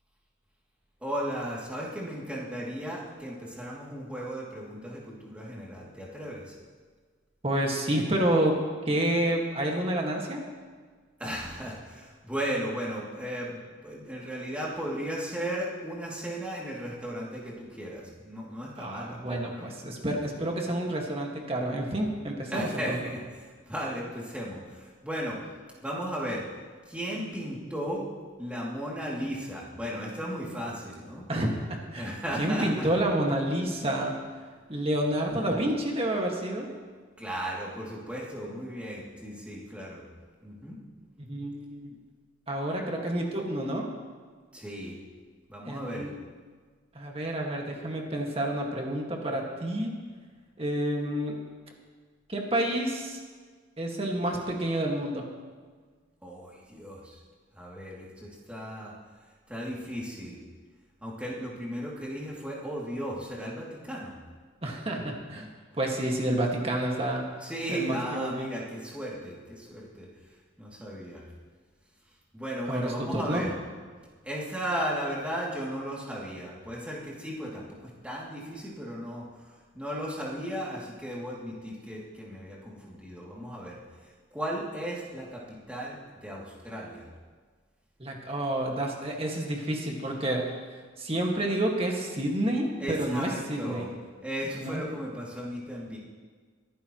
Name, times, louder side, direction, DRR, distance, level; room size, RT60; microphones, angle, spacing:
voice 1, 1.0-6.6 11.2-19.7 22.5-25.4 25.8-26.4 26.9-28.0 28.4-31.3 31.9-32.9 37.2-40.0 40.4-40.8 44.5-45.0 45.5-46.1 56.2-57.2 57.5-58.9 59.5-60.4 61.0-64.2 67.4-70.1 70.6-71.2 72.3-73.5 74.2-87.1 92.8-93.9 94.2-96.0, equal, 5° right, -5 dB, 2.6 m, -36 dB
voice 2, 7.4-8.6 8.9-10.4 18.8-23.0 31.3-31.5 31.9-34.1 34.7-36.7 41.2-41.9 42.5-43.9 45.6-46.2 46.9-49.9 50.6-51.4 52.3-53.2 53.8-55.3 64.6-65.5 65.8-67.3 67.7-68.5 72.7-73.4 88.0-90.4 91.0-93.9 94.5-94.8, right 1 dB, 30° right, 0 dB, 1.8 m, -29 dB
22.5 x 11.0 x 3.1 m, 1.5 s
head